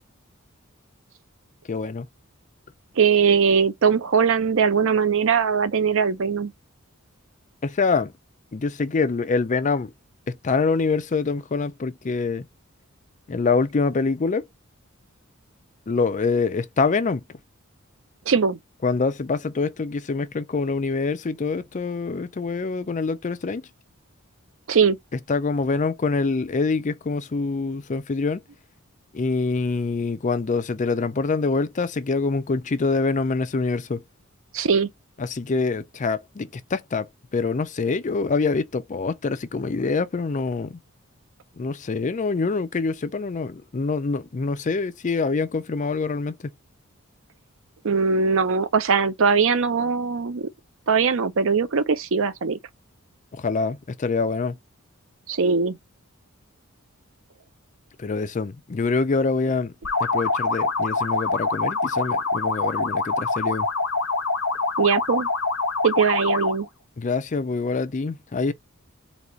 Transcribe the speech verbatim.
Qué bueno. Que Tom Holland de alguna manera va a tener al Venom. O sea, yo sé que el, el Venom está en el universo de Tom Holland porque en la última película lo, eh, está Venom, po. Chivo, Cuando hace, pasa todo esto que se mezclan con un universo y todo esto, este huevo con el Doctor Strange. sí, Está como Venom con el Eddie, que es como su, su anfitrión. Y cuando se teletransportan de vuelta, se queda como un conchito de Venom en ese universo. sí. Así que, o sea, de que está, está. Pero no sé, yo había visto póster así como ideas, pero no, no sé, no, yo no, que yo sepa, no, no, no, no, no sé si habían confirmado algo realmente. Mm, no, o sea, todavía no, todavía no, pero yo creo que sí va a salir. Ojalá, estaría bueno. Sí, Pero eso, yo creo que ahora voy a aprovechar de ir a hacerme algo para comer. Quizás me, me ponga a ver alguna que otra serie. ya pues, que te vaya bien. Gracias, pues igual a ti. Ahí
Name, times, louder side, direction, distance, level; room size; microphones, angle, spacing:
voice 1, 1.7-2.1 7.6-8.1 8.5-9.9 10.3-12.5 13.3-14.4 15.9-17.4 18.8-23.7 25.1-28.4 29.1-34.0 35.2-40.8 41.6-46.6 53.3-54.6 58.0-59.7 60.0-63.7 67.0-68.5, left 4 dB, 35° left, 0.5 m, -25 dB
voice 2, 3.0-6.5 18.3-18.6 24.7-25.0 34.5-34.9 47.8-50.5 50.9-52.6 55.3-55.8 64.8-65.3 65.8-66.7, right 6 dB, 65° right, 0.6 m, -20 dB
sound 1, 59.8-66.7, left 3 dB, 75° left, 0.9 m, -25 dB
4.1 x 2.4 x 3.0 m
head